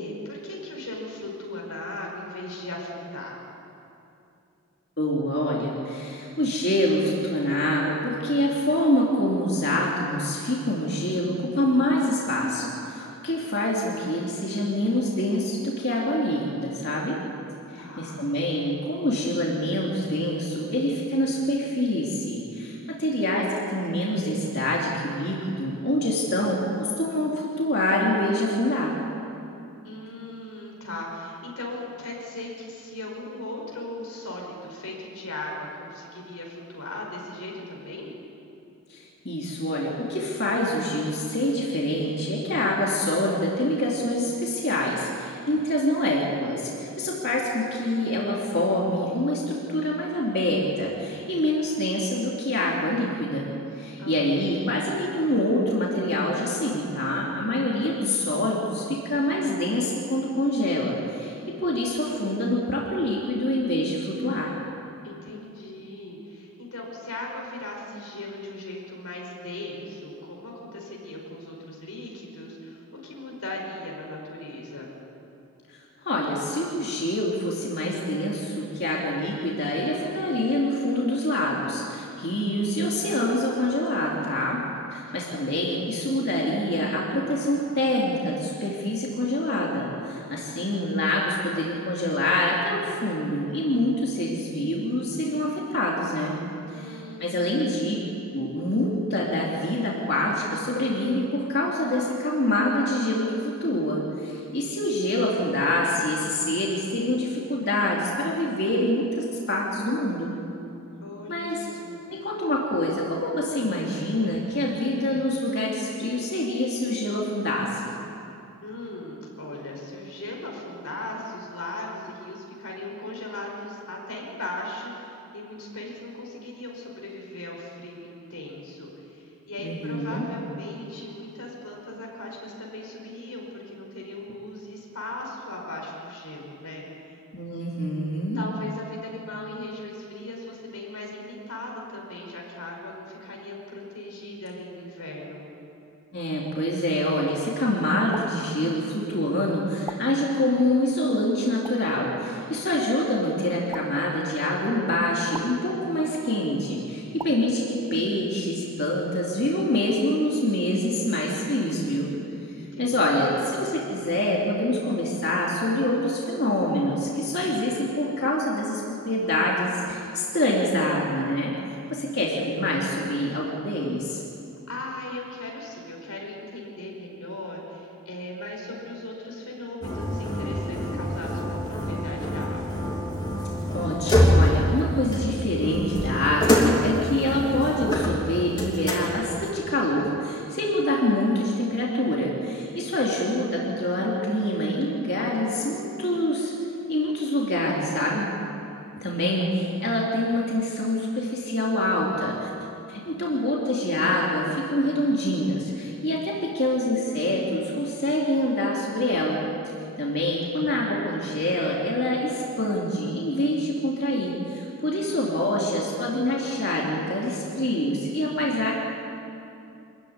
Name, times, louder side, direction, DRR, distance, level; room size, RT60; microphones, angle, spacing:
voice 1, 0.0-3.4 17.7-18.3 29.8-38.1 54.0-54.5 65.0-74.9 85.1-85.5 96.7-97.6 111.0-112.0 118.6-137.2 138.3-145.5 162.8-163.2 174.7-182.9 199.0-199.6, left 2 dB, 90° left, 0 dB, 5.5 m, -38 dB
voice 2, 5.0-17.2 17.7-28.9 38.9-53.5 53.7-64.5 76.0-84.6 84.9-96.3 96.7-98.0 98.3-110.3 111.3-111.6 112.1-117.9 129.6-130.3 137.3-138.4 146.1-162.1 162.6-171.5 171.9-174.2 183.7-196.5 196.9-198.3 199.0-202.5 202.9-209.4 210.0-218.7, left 1 dB, 50° left, -3 dB, 2.9 m, -26 dB
sound 1, 148.1-148.3 149.8-150.0 151.6-151.8 153.7-153.8 155.3-155.5 157.2-157.3, right 3 dB, 15° right, 0.6 m, -35 dB
sound 2, 179.8-189.5, equal, 20° left, 3.0 m, -25 dB
26.0 x 14.5 x 9.6 m, 2.7 s
head